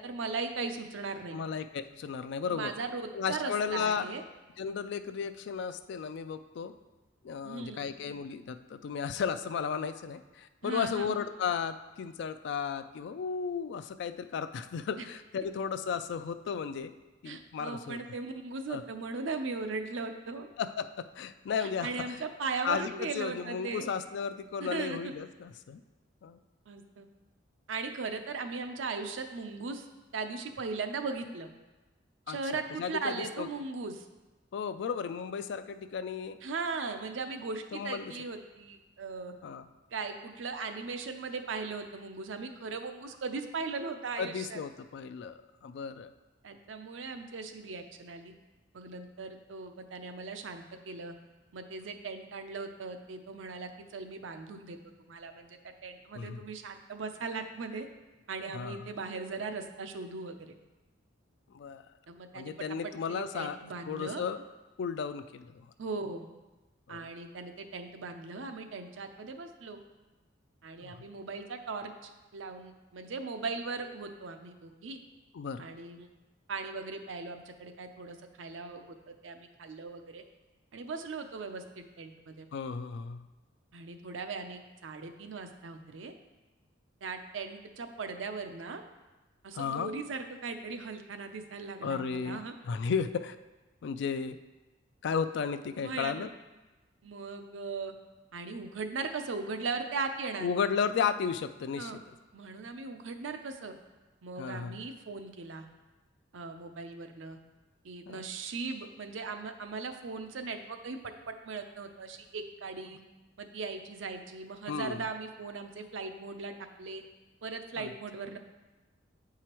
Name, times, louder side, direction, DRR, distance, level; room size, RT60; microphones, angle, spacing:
voice 1, 0.0-1.4 2.5-4.2 7.4-7.9 10.6-11.2 15.0-15.1 17.2-20.5 21.6-23.9 24.6-25.1 26.7-27.1 27.7-29.8 30.1-31.5 32.3-34.1 36.4-39.3 39.9-44.6 46.4-48.3 48.7-51.1 51.5-54.8 55.1-57.9 58.3-60.5 62.1-62.5 62.8-64.2 65.8-66.3 66.9-69.8 70.6-75.0 75.6-76.1 76.5-80.2 80.7-82.5 83.7-86.1 87.0-88.8 89.4-92.5 95.7-96.3 97.0-97.9 98.3-100.5 101.8-102.0 102.3-103.7 104.2-105.7 106.3-107.4 107.8-113.0 113.4-117.0 117.4-118.4, right 4 dB, 80° right, 7 dB, 0.5 m, -38 dB
voice 2, 1.3-2.7 3.1-4.1 4.6-6.7 7.2-16.9 17.2-18.0 18.7-18.8 20.6-22.2 22.6-25.8 26.2-26.4 32.3-33.5 34.5-36.4 37.7-38.1 39.4-39.7 44.2-46.1 56.1-56.4 58.5-58.9 61.5-61.8 62.3-63.6 63.8-64.4 64.8-65.6 66.9-67.1 70.8-71.1 75.3-75.7 82.5-83.2 89.5-89.9 91.8-93.4 93.8-94.4 95.0-96.3 100.4-101.9 104.4-104.8 108.1-108.3 114.7-115.0 117.8-117.9, left 6 dB, 65° left, 11 dB, 0.3 m, -34 dB
8.1 x 4.8 x 3.0 m, 1.1 s
head